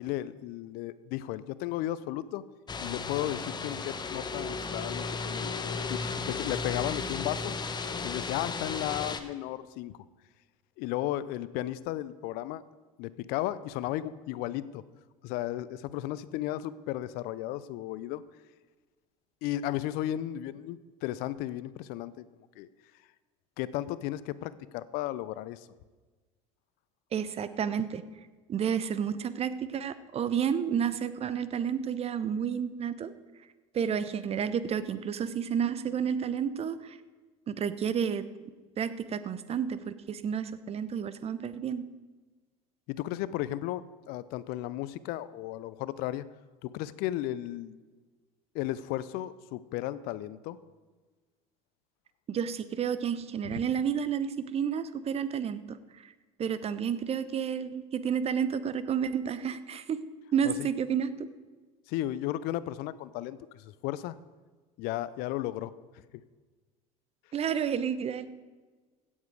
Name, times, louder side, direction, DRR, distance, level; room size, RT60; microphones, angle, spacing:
voice 1, 0.0-2.4 2.8-5.5 5.9-7.6 8.0-9.9 10.8-12.6 13.0-14.8 15.2-18.2 19.4-22.2 22.6-22.7 23.6-25.7 42.9-46.2 46.6-47.8 48.5-50.6 60.4-60.7 61.9-64.2 64.8-65.7, left 14 dB, 60° left, 16 dB, 0.6 m, -34 dB
sound 1, 2.7-9.2, left 4 dB, 25° left, 1.0 m, -34 dB
voice 2, 27.1-28.0 28.5-33.1 33.7-37.0 37.5-38.2 38.8-41.8 52.3-55.8 56.0-56.1 56.4-60.0 60.3-61.1 67.3-68.3, right 8 dB, 35° right, 14 dB, 0.8 m, -30 dB
16.0 x 7.4 x 4.8 m, 1.4 s
hypercardioid pair, 70°, 18 cm